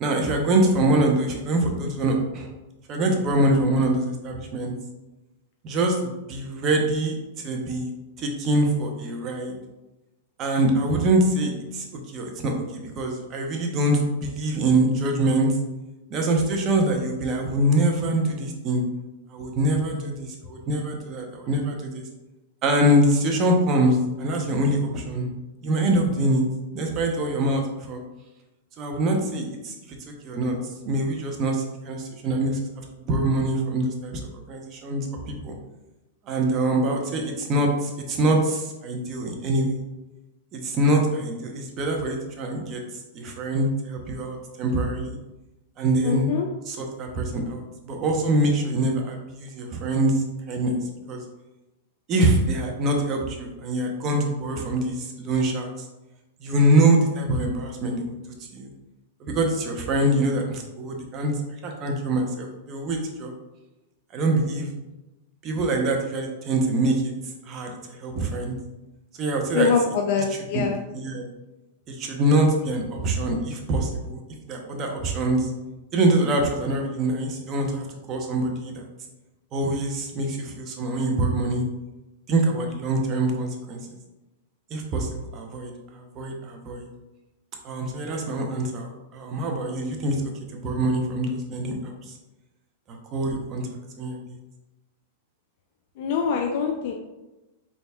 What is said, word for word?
Now, if you are going to from one of those, if you're going for those one of, if you're going to borrow money from one of those establishments, just be ready to be taken for a ride. And I wouldn't say it's okay or it's not okay because I really don't believe in judgment. There are some situations that you'll be like, I would never do this thing. I would never do this. I would never do that. I would never do this. And the situation comes, and that's your only option. You might end up doing it, despite all your mouth before. So I would not say it's if it's okay or not. Maybe just not see the kind of situation that makes us have to borrow money from those types of organizations or people. And um, but I would say it's not it's not ideal in any way. It's not ideal. It's better for you to try and get a friend to help you out temporarily and then Mm-hmm. sort that person out. But also make sure you never abuse your friend's kindness because if they had not helped you and you had gone to borrow from these loan sharks, you know the type of embarrassment they would do to you. But because it's your friend, you know that oh they can't I can't, can't kill myself. They will wait to job. I don't believe people like that usually tend to make it hard to help friends. So yeah, I would say To that it's, help it others, should yeah. yeah, it should not be an option if possible. If there are other options, even though the other options are not really nice, you don't want to have to call somebody that always makes you feel someone when you borrow money. Think about the long term consequences. If possible, avoid, avoid, avoid. Um, so yeah, that's my own answer. Um, how about you? Do you think it's okay to borrow money from those lending apps that call your contacts when you're late? No, I don't think.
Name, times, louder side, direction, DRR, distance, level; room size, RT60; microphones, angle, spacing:
voice 1, 0.0-2.5 2.9-4.7 5.6-7.2 7.4-7.9 8.2-9.6 10.4-15.5 16.1-18.8 19.3-22.0 22.6-25.3 25.6-26.4 26.7-28.0 28.8-30.0 30.2-30.6 30.8-32.6 33.0-34.2 34.5-35.5 36.3-39.8 40.5-42.8 43.1-45.2 45.8-46.3 46.7-50.7 51.1-51.2 52.1-55.7 56.4-58.1 58.5-58.7 59.2-61.3 61.6-63.3 64.1-64.8 65.4-67.1 67.5-68.6 69.2-69.7 70.5-70.6 70.9-71.3 71.9-74.2 74.5-75.5 75.9-78.8 79.5-81.6 82.3-83.8 84.7-86.9 87.6-92.1 92.9-93.6 94.0-94.4, right 1 dB, 35° right, 2 dB, 0.8 m, -24 dB
voice 2, 46.0-46.5 69.5-70.8 96.0-96.9, left 6 dB, 55° left, 2 dB, 0.4 m, -24 dB
3.9 x 3.4 x 2.3 m, 1.0 s
hypercardioid pair, 115°, 0 cm